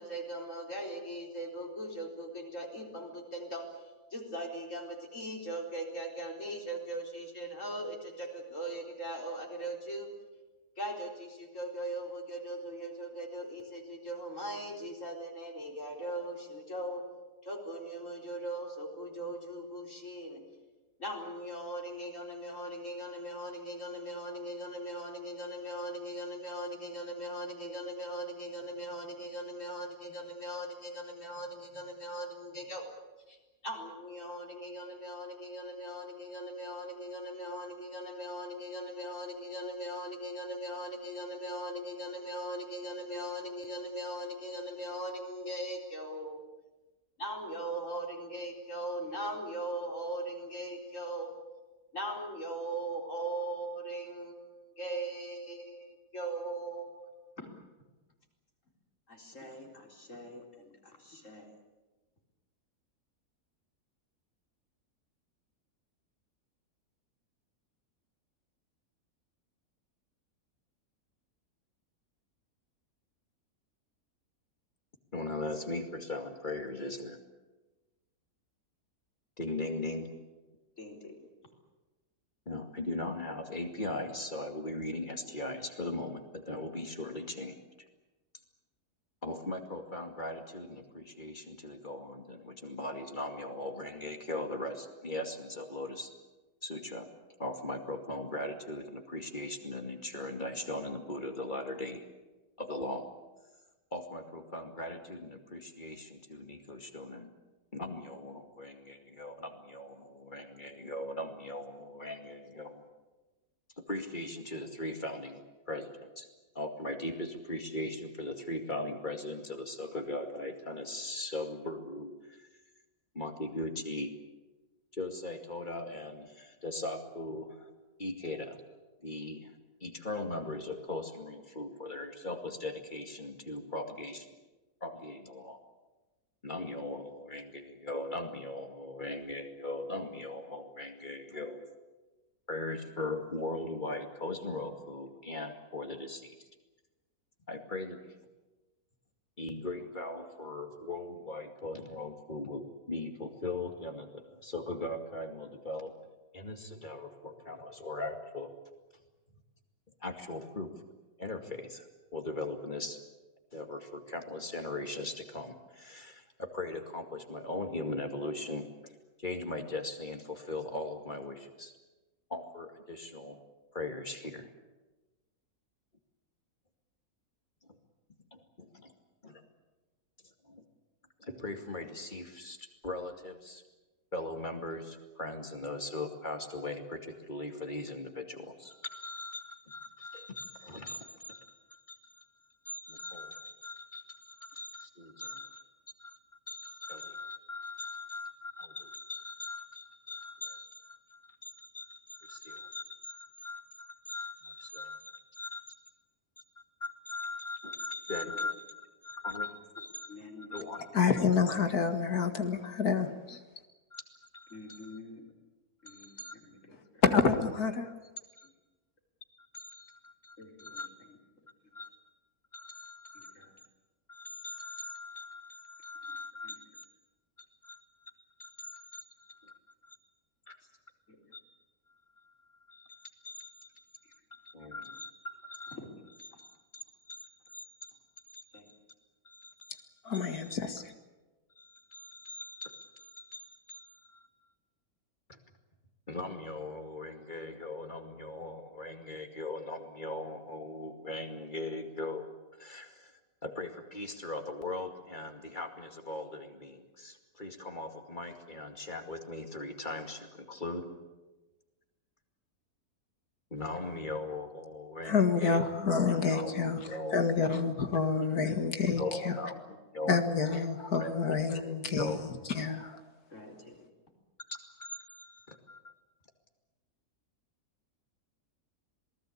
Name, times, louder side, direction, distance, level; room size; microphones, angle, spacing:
voice 1, 0.0-3.8 4.1-10.1 10.8-17.1 17.4-20.4 21.0-32.9 33.3-33.4 33.6-46.4 47.2-51.3 51.9-57.1 57.4-57.5 59.1-61.5 80.8-81.3 208.4-208.5 210.1-210.7 211.0-211.1 212.0-212.4 214.5-215.2 215.8-217.0 220.4-221.2 223.1-223.5 226.4-226.5 231.1-231.2 234.6-234.8 235.7-235.9 238.5-238.7 266.0-266.4 269.7-269.8 273.3-273.8, right 1 dB, 55° left, 4.5 m, -40 dB
voice 2, 75.1-77.2 79.4-80.2 82.5-87.6 89.2-96.1 96.6-97.1 97.4-102.1 102.6-103.1 103.9-107.3 107.7-112.9 113.8-116.3 116.5-122.5 123.1-124.1 124.9-127.7 128.0-128.6 129.0-129.5 129.8-134.3 134.8-135.6 136.4-141.7 142.5-146.5 147.5-148.1 149.4-155.9 156.3-158.5 160.0-160.7 161.2-161.9 162.1-163.0 163.5-168.9 169.2-171.7 172.3-173.4 173.7-174.5 177.7-177.8 178.3-178.9 179.2-179.4 180.4-180.6 181.2-183.6 184.1-192.3 192.7-195.6 196.0-196.2 196.5-205.7 206.8-210.9 213.9-214.0 214.3-215.0 215.9-216.3 218.4-218.5 219.5-220.9 221.7-221.9 222.5-223.7 224.1-226.9 227.6-227.8 228.4-229.5 230.5-230.6 231.3-231.4 232.2-232.3 232.7-233.8 234.3-235.1 235.5-235.8 236.2-237.9 238.3-238.8 239.2-239.8 240.4-240.6 241.6-244.3 245.3-245.4 246.1-253.1 253.4-261.0 263.5-267.6 269.0-269.5 269.9-270.6 271.0-271.2 271.5-272.2 274.5-275.9, left 2 dB, 30° left, 2.4 m, -39 dB
voice 3, 210.9-213.4 217.0-217.9 240.1-240.8 265.0-266.8 267.1-269.4 270.1-273.0, left 5 dB, 75° left, 2.3 m, -28 dB
27.0 x 19.5 x 8.5 m
omnidirectional pair, 1.6 m